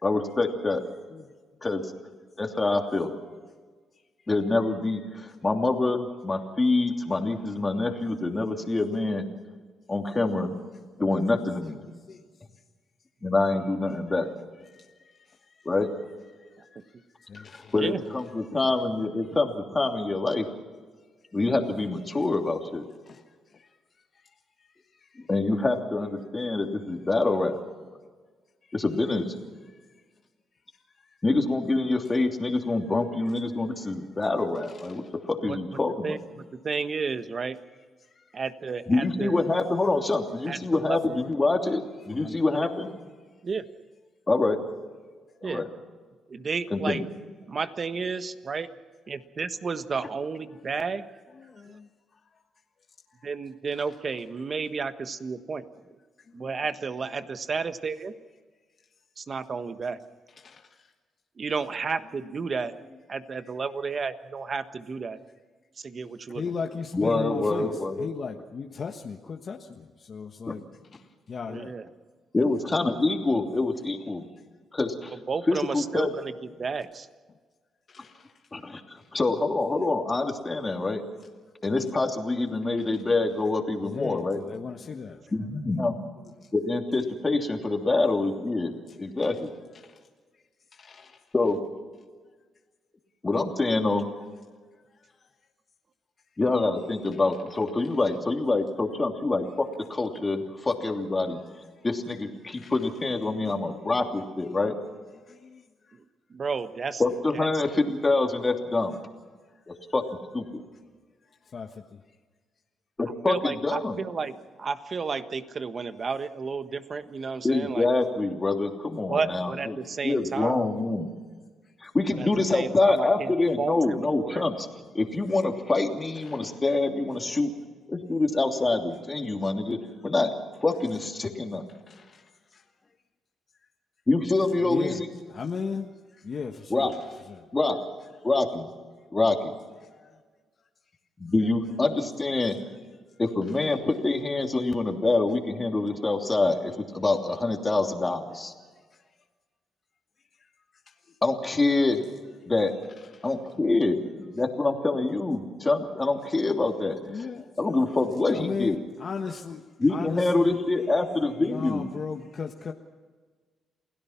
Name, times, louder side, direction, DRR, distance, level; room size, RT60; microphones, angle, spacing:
voice 1, 0.0-0.8 1.6-1.9 2.4-3.2 4.3-9.3 9.9-10.5 11.0-11.9 13.2-14.3 15.6-15.9 17.7-20.5 21.3-22.9 25.2-27.6 28.7-29.3 31.2-36.2 38.9-42.9 44.3-44.7 45.4-45.7 46.7-47.0 66.9-68.1 70.4-70.5 72.3-74.2 74.7-75.2 75.5-76.1 78.5-81.0 81.6-84.4 85.3-86.0 86.5-89.5 91.3-91.6 93.2-94.1 96.4-101.4 101.8-104.8 107.0-109.0 109.7-110.6 113.0-114.0 117.4-119.8 120.0-121.1 121.8-124.7 124.9-127.5 127.9-130.3 130.6-131.6 134.1-135.1 136.7-136.9 137.5-137.8 138.2-138.7 139.1-139.5 141.2-142.6 143.2-148.5 151.2-152.0 152.4-152.7 153.2-157.3 157.6-158.8 159.8-161.9, left 3 dB, 25° left, 3 dB, 3.0 m, -26 dB
voice 2, 14.7-15.7 16.4-16.8 17.2-17.7 23.1-23.2 23.5-23.7 25.0-25.1 31.0-31.2 38.1-38.2 41.1-41.3 42.1-42.4 47.5-47.6 50.5-50.8 51.4-51.9 56.4-56.6 60.4-60.9 66.3-67.7 68.0-70.6 70.9-71.7 77.9-78.3 83.8-85.2 89.8-89.9 90.7-91.2 102.6-102.7 103.4-104.0 105.3-105.6 111.5-112.0 126.3-126.4 131.9-132.6 134.6-135.0 135.3-136.9 137.3-137.5 139.8-140.2 150.9-151.0 153.1-153.3 157.1-157.5 158.3-160.6 161.4-162.7, left 5 dB, 45° left, 3 dB, 1.4 m, -37 dB
voice 3, 36.5-37.6 38.3-39.4 40.5-41.0 42.6-42.7 43.4-43.6 45.4-45.6 46.3-47.0 47.5-48.7 49.1-51.0 51.7-51.8 53.2-55.7 56.3-58.1 59.2-60.0 61.4-62.7 63.1-65.2 65.8-66.4 71.5-71.8 75.3-76.3 76.6-77.1 106.3-107.0 107.3-107.5 113.3-114.3 114.6-117.9 119.1-120.7 122.2-124.4, right 5 dB, 40° right, 10 dB, 1.4 m, -32 dB
28.5 x 17.0 x 5.9 m, 1.4 s
cardioid pair, 90°, 0 cm